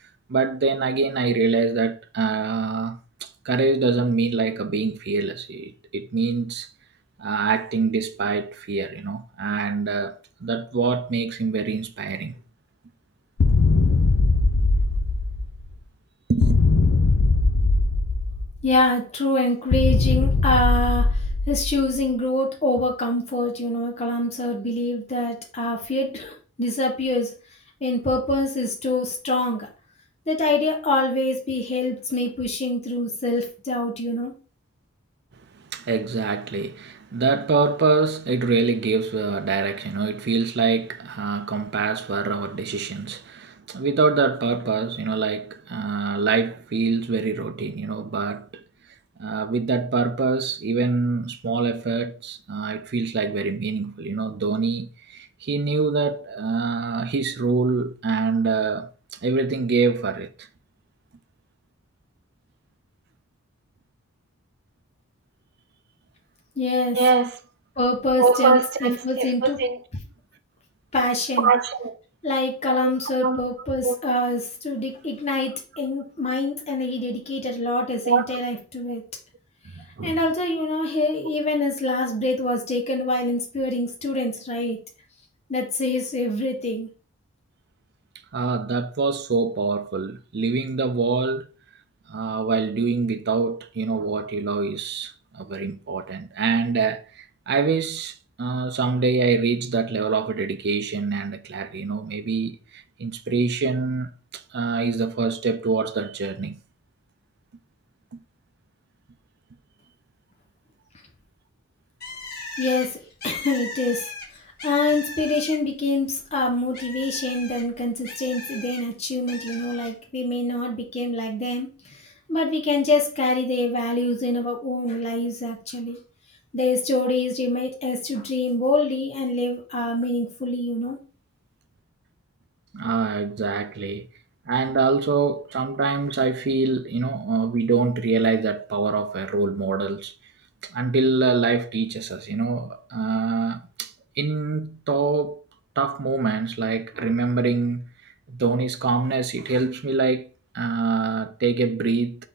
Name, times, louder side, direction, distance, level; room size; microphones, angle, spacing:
voice 1, 0.3-6.7 7.2-12.4 16.3-16.6 35.7-48.6 49.2-58.9 59.2-60.3 66.9-67.3 68.2-69.8 71.4-72.0 72.8-72.9 73.2-74.0 78.0-78.4 78.9-79.0 79.7-80.2 88.3-91.5 92.1-106.6 132.7-134.1 134.5-140.1 140.6-143.9 144.2-145.4 145.8-147.8 148.3-150.3 150.5-152.2, right 4 dB, 50° right, 0.4 m, -24 dB
sound 1, 13.4-15.7 16.4-18.7 19.7-22.0, left 3 dB, 85° left, 0.5 m, -20 dB
voice 2, 18.6-21.2 21.5-27.3 27.8-29.7 30.3-34.3 66.6-67.0 67.8-69.6 70.9-71.5 72.2-79.0 80.0-84.8 85.5-86.9 112.6-113.0 113.2-114.1 114.6-121.7 122.3-126.0 126.5-131.0, left 2 dB, 30° left, 1.0 m, -25 dB
Bird, 112.0-115.8 116.2-118.8 119.3-119.9, left 3 dB, 45° left, 1.4 m, -37 dB
4.1 x 3.5 x 3.7 m
head